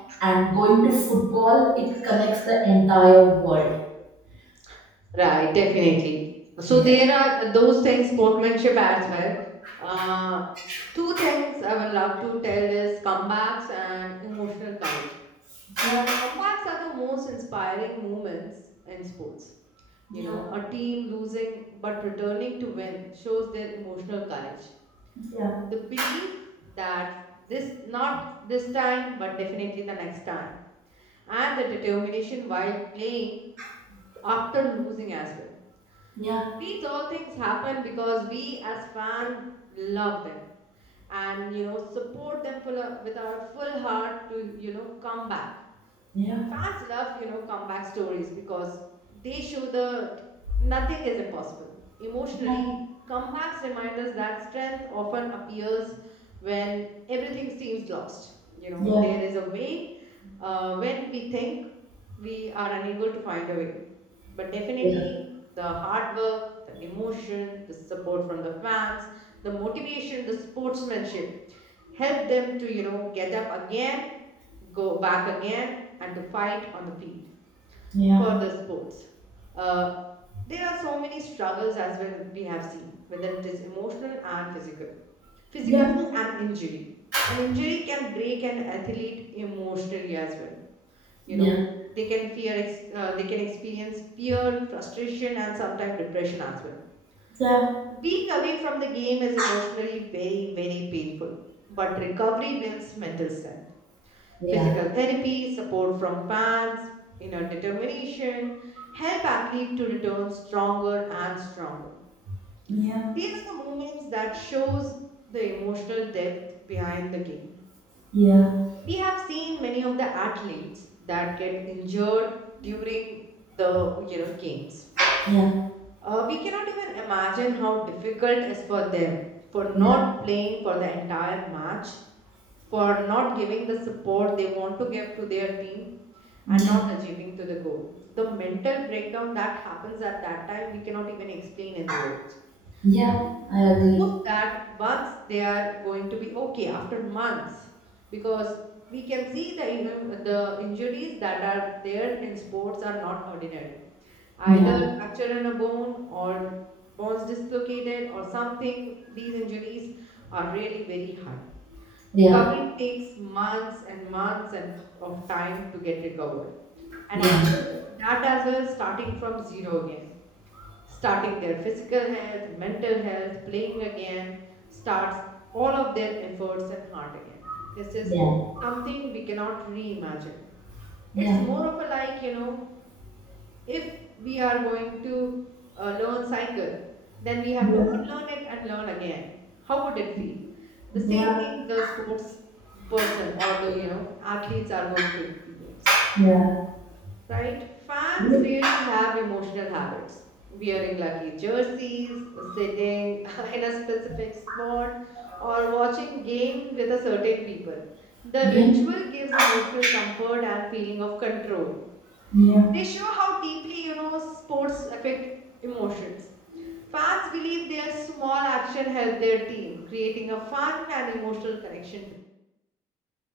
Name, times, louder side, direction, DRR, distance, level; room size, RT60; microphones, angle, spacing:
voice 1, 0.2-3.8 6.7-6.8 10.0-10.1 10.7-10.8 11.2-11.3 14.8-15.0 15.8-16.2 20.1-20.4 25.2-25.6 26.0-26.1 33.6-33.7 36.2-36.5 39.2-39.3 46.1-46.5 52.4-52.6 58.8-59.1 64.8-65.0 77.9-78.2 85.6-85.9 87.1-87.3 91.3-91.6 97.4-97.7 99.4-99.5 104.4-104.7 112.7-113.1 118.1-118.6 125.0-125.5 129.7-129.9 136.5-136.8 141.9-142.0 142.8-144.1 154.5-154.8 162.1-162.4 166.8-167.5 177.4-177.7 178.0-178.7 181.1-181.5 187.6-187.8 190.9-191.4 191.8-191.9 193.0-193.1 195.9-196.6 198.2-198.8 202.4-202.5 204.5-204.6 205.3-205.4 208.4-208.7 209.3-209.5 209.8-210.0 212.3-212.7 216.5-216.8, right 2 dB, 80° right, -6 dB, 0.6 m, -20 dB
voice 2, 5.1-6.2 6.6-9.3 9.8-10.4 10.9-15.1 16.2-18.5 18.9-19.5 20.1-24.6 25.6-26.3 26.7-27.1 27.3-28.2 28.4-30.5 31.3-33.4 33.9-34.0 34.2-35.5 36.6-39.4 39.7-40.5 41.1-45.5 46.5-48.7 49.1-50.1 50.6-51.7 52.0-52.8 53.1-55.8 56.4-58.3 58.6-59.8 60.4-61.6 62.2-63.8 64.3-65.2 65.6-66.4 66.8-67.7 68.0-71.2 71.5-71.6 71.9-74.1 74.6-77.2 78.2-79.0 79.5-79.9 80.5-84.7 85.5-86.8 87.3-90.6 91.3-91.6 91.9-93.9 94.2-96.8 97.9-101.3 101.7-103.5 104.5-106.8 107.2-108.5 108.9-111.8 113.1-114.9 115.3-116.3 116.6-117.5 118.8-122.2 122.6-123.2 123.6-124.8 126.0-129.2 129.5-132.0 132.7-135.9 136.5-142.2 143.9-147.7 148.1-148.5 148.9-153.7 154.4-156.5 156.9-161.4 162.1-164.7 165.0-166.5 167.1-167.7 168.0-170.1 171.0-174.4 174.8-175.1 175.5-177.4 177.7-178.1 178.6-180.4 181.2-182.6 183.7-183.8 184.2-185.3 185.8-186.8 187.2-189.3 189.7-190.4 190.9-192.2 192.7-195.8 197.3-197.6 197.9-200.0 200.5-204.9 205.2-207.8 208.2-211.8 212.7-215.2 215.6-216.2 216.6-222.1, right 3 dB, 45° right, 0 dB, 0.7 m, -28 dB
2.2 x 2.2 x 3.4 m, 0.90 s
supercardioid pair, 60°, 14 cm